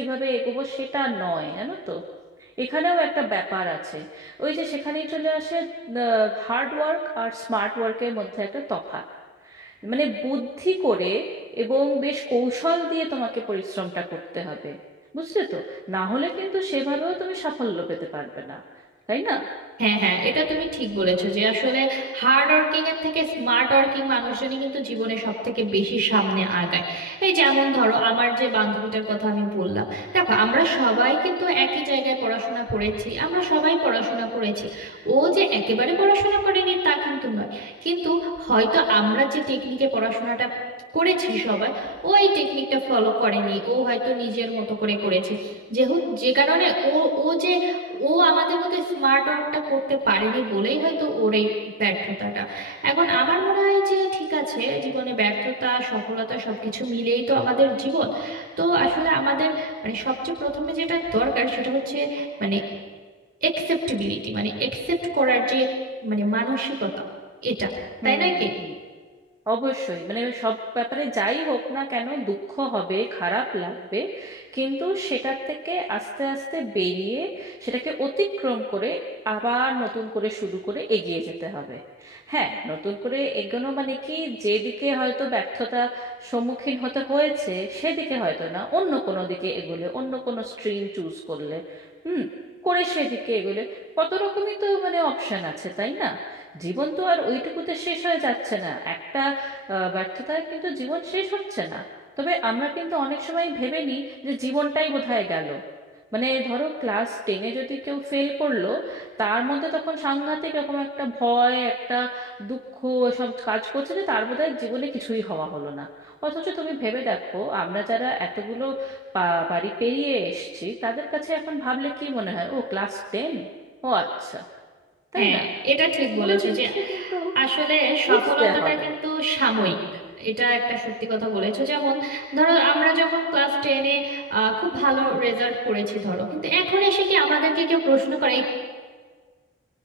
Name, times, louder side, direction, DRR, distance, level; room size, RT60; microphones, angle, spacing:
voice 1, 0.0-2.0 2.4-9.0 9.4-11.2 11.6-14.0 14.3-14.8 15.1-18.6 19.1-19.5 68.0-68.3 68.6-68.7 69.5-79.0 79.2-92.3 92.6-101.8 102.2-105.6 106.1-123.5 123.8-124.5 125.1-125.4 126.2-126.6 126.9-127.3 128.1-128.9, right 1 dB, 20° right, 1 dB, 1.4 m, -26 dB
voice 2, 19.8-40.5 40.9-51.5 51.8-51.9 52.2-62.6 63.4-65.7 66.0-66.9 67.4-67.7 68.0-68.5 125.2-138.4, right 2 dB, 50° right, 1 dB, 4.6 m, -22 dB
27.0 x 25.0 x 6.2 m, 1.5 s
head